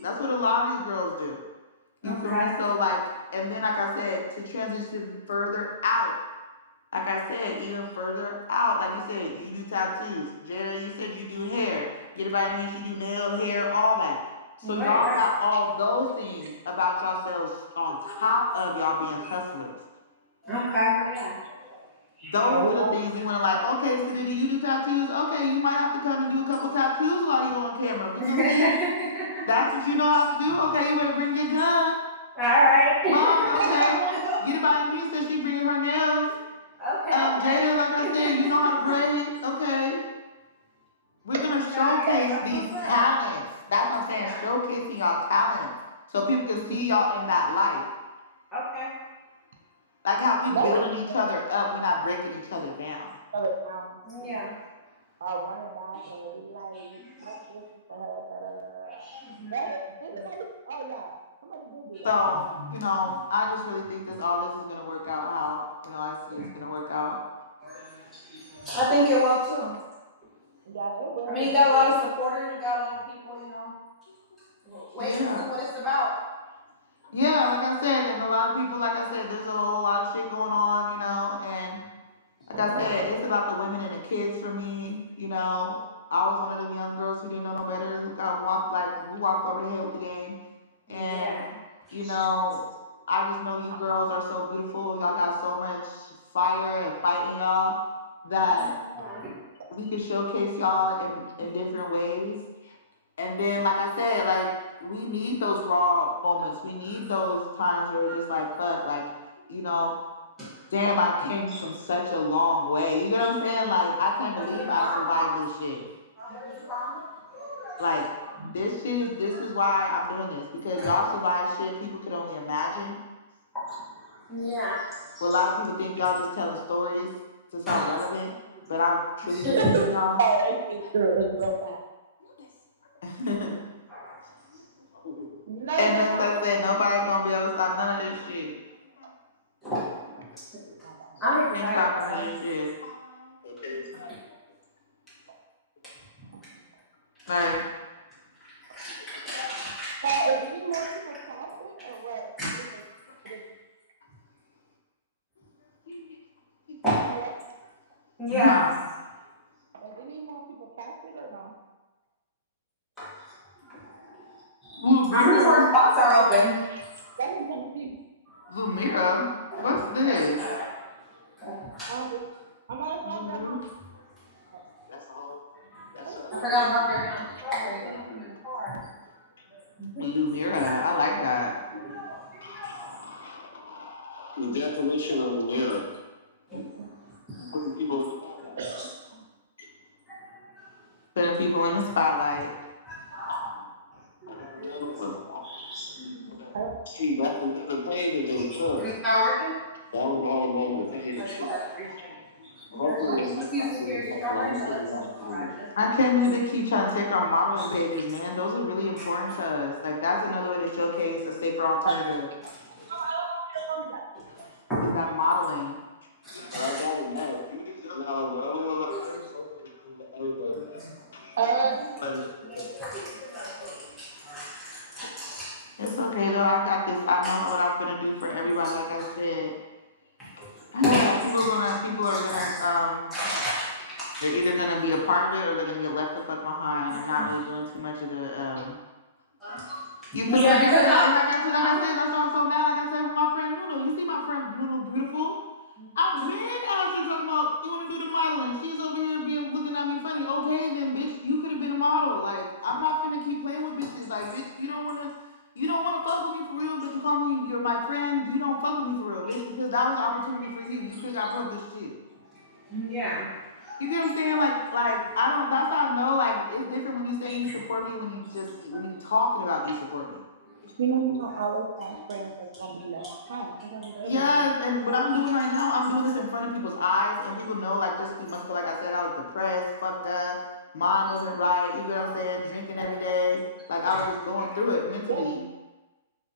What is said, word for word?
That's what a lot of these girls do. Okay. So like, and then like I said, to transition further out. Like I said, even further out. Like you said, you do tattoos. Jerry, you said you do hair. Anybody needs you do nails, hair, all that. So right. Y'all got all those things about yourselves on top of y'all being hustlers. Okay. Those are the things you want, like, okay, so did you do tattoos? Okay, you might have to come and do a couple tattoos while you're on camera. That's what you know how to do? Okay, you better bring your gun. Alright. Mom, okay. Get about me so she bringing her nails. Okay. Um, Jada, like I said, you know how to braid. Okay. We're going to showcase these talents. That's what I'm saying, showcasing y'all talents. So people can see y'all in that light. Okay. Like how we building each other up, we're not breaking each other down. Yeah. So, you know, I just really think that all this is going to work out how, you know, I see it's going to work out. I think it will too. I mean, you got a lot of supporters, you got a lot of people, you know, waiting to see what it's about. Yeah, like I said, and a lot of people, like I said, there's a whole lot of shit going on, you know, and like I said, it's about the women and the kids for me, you know. I was one of the young girls who didn't know no better, who got walked like, who walked over the head with the game, and, you know, I just know you girls are so beautiful, y'all got so much fire and fight in y'all, that we can showcase y'all in, in different ways. And then, like I said, like, we need those raw moments. We need those times where we're just like, fuck, like, you know, damn, I came from such a long way. You know what I'm saying? Like, I can't believe I survived this shit. Like, this shit, this is why I'm doing this. Because y'all survived shit people could only imagine. Yeah. Well, a lot of people think y'all just telling stories to sound relevant. But I'm truly doing y'all. No. And like I said, nobody's gonna be able to stop none of this shit. I'm excited about this shit. Right. Yeah. I'm pretty sure spots are open. Lumira, what's this? I forgot about your Lumira, I like that. The definition of Lumira. Putting people, putting people in the spotlight. See, that's the page that they took. It's not working? That was all over the page. I can't really keep trying to take our modeling pages, man. Those are really important to us. Like, that's another way to showcase a safer alternative. Is that modeling. It's okay though, I got this. I know what I'm gonna do for everybody, like I said. People are gonna, people are gonna, um, they're either gonna be a part of it or they're gonna be left the fuck behind and not really doing too much of the, um, you know, yeah, because I, like I said, I said, that's why I'm so mad, like I said with my friend Bruno. You see my friend Bruno Beautiful? I'm really asking talking about, you wanna do the modeling? She's over here being, looking at me funny. Okay, then bitch, you could have been a model. Like, I'm not gonna keep playing with bitches. Like, bitch, you don't wanna, You don't want to fuck with me for real, but you call me, you're my friend, you don't fuck with me for real, bitch, because that was an opportunity for you. You think I put this shit. Yeah. You get what I'm saying? Like, like, I don't, that's how I know, like, it's different when you say you support me when you just, when you talking about you support me. Yeah, and what I'm doing right now, I'm doing this in front of people's eyes, and people know, like, just people feel like I said, I was depressed, fucked up. Mine wasn't right, you know what I'm saying, drinking every day, like I was just going through it mentally.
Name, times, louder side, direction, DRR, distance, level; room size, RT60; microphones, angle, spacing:
voice 1, 0.0-1.4 2.0-3.0 3.3-6.2 6.9-11.9 12.2-14.2 14.6-19.7 22.2-28.7 29.5-32.0 33.1-34.0 34.4-36.3 37.1-40.1 41.2-45.7 46.1-47.8 50.0-53.1 54.2-54.3 62.0-67.2 75.0-75.5 77.1-81.8 82.5-85.8 86.1-90.3 90.9-91.4 91.9-92.6 93.1-96.1 96.3-97.8 98.2-98.8 99.7-102.4 103.2-104.5 104.8-109.0 109.5-109.9 110.7-115.8 117.8-118.1 118.4-123.0 124.4-124.5 125.2-127.1 127.5-128.3 128.7-130.2 133.0-133.6 135.0-135.3 135.8-138.6 139.0-139.1 140.7-140.8 141.5-144.1 147.3-147.6 149.3-149.5 155.9-156.1 158.3-158.8 164.8-165.7 168.5-170.4 173.0-173.6 174.9-175.4 175.9-176.5 177.9-178.3 180.0-181.5 182.4-185.8 187.4-188.6 191.2-192.5 193.3-193.4 194.3-195.4 196.3-196.5 197.0-198.9 199.9-201.5 201.9-202.0 202.7-203.4 203.8-205.5 205.8-212.3 214.8-215.8 216.3-221.4 222.0-222.7 225.8-229.5 230.7-233.1 234.2-238.8 240.1-245.4 246.0-255.1 255.6-261.9 263.8-270.2 270.6-270.7 274.0-280.4 280.7-283.4 283.7-285.4, left 3 dB, 70° left, 1 dB, 0.4 m, -27 dB
voice 2, 2.0-2.5 14.6-15.2 17.9-18.3 20.4-21.8 22.2-22.3 28.2-29.4 32.3-34.4 36.8-37.7 38.2-38.5 41.6-43.1 44.1-44.5 48.5-48.9 54.0-54.5 55.9-56.1 56.7-57.4 58.8-59.5 60.1-60.2 62.6-62.8 64.0-64.1 66.3-66.5 67.6-69.7 71.3-73.7 74.7-76.1 90.9-91.6 91.9-92.3 98.6-99.4 101.4-101.5 106.8-107.1 108.0-108.1 108.7-108.8 110.4-110.6 113.2-113.3 114.3-115.3 115.8-115.9 116.2-117.0 117.3-117.8 118.2-118.5 119.3-119.4 120.6-120.9 124.1-124.9 125.1-125.3 127.7-127.9 129.3-129.5 133.9-134.2 139.6-140.3 141.2-142.3 148.7-150.2 152.4-152.5 156.8-157.0 158.2-158.5 163.0-163.4 163.7-164.8 165.1-167.1 168.3-168.6 169.5-169.7 170.0-170.7 171.4-171.9 175.7-179.0 179.5-180.1 180.4-180.7 181.2-181.5 181.7-183.0 186.5-187.6 187.9-188.0 188.6-188.7 190.1-190.7 192.8-193.5 193.9-195.0 195.4-196.6 198.5-199.5 200.9-202.1 202.6-205.7 206.2-206.4 212.7-212.9 214.7-215.0 216.2-216.8 218.9-219.1 220.5-220.9 222.1-225.5 228.3-228.4 230.2-231.1 231.4-231.5 232.1-232.6 233.1-234.3 236.9-237.3 239.4-239.8 240.3-241.1 241.4-241.9 245.8-246.3 254.2-254.3 259.2-259.4 260.4-261.0 262.3-263.3 263.6-264.4 267.2-267.7 268.2-268.9 270.5-270.6 273.0-273.5 273.8-274.0 274.9-275.1 276.0-276.1 278.6-278.8 282.0-282.2 282.8-282.9 283.9-284.0 284.5-284.6, equal, 5° left, -12 dB, 0.7 m, -29 dB
voice 3, 22.5-23.0 23.5-23.6 33.6-34.1 46.6-46.8 50.5-50.9 53.3-54.4 55.2-57.6 57.9-59.1 59.5-61.2 61.4-62.4 70.7-71.8 82.5-83.1 93.7-93.8 129.5-129.9 130.2-131.8 135.5-136.4 140.8-141.2 146.3-146.4 150.0-152.8 153.2-153.4 157.1-157.3 159.7-161.5 167.2-167.9 171.9-172.2 172.7-173.6 174.5-174.6 176.0-176.5 185.1-185.2 186.8-186.9 188.6-189.2 196.5-196.8 201.4-201.6 203.1-203.3 204.3-204.8 211.8-211.9 212.7-214.1 221.4-221.8 238.6-238.7 270.8-274.4 283.9-284.1 285.1-285.4, right 4 dB, 70° right, 3 dB, 0.4 m, -30 dB
2.5 x 2.1 x 2.5 m, 1.1 s
hypercardioid pair, 180°, 0 cm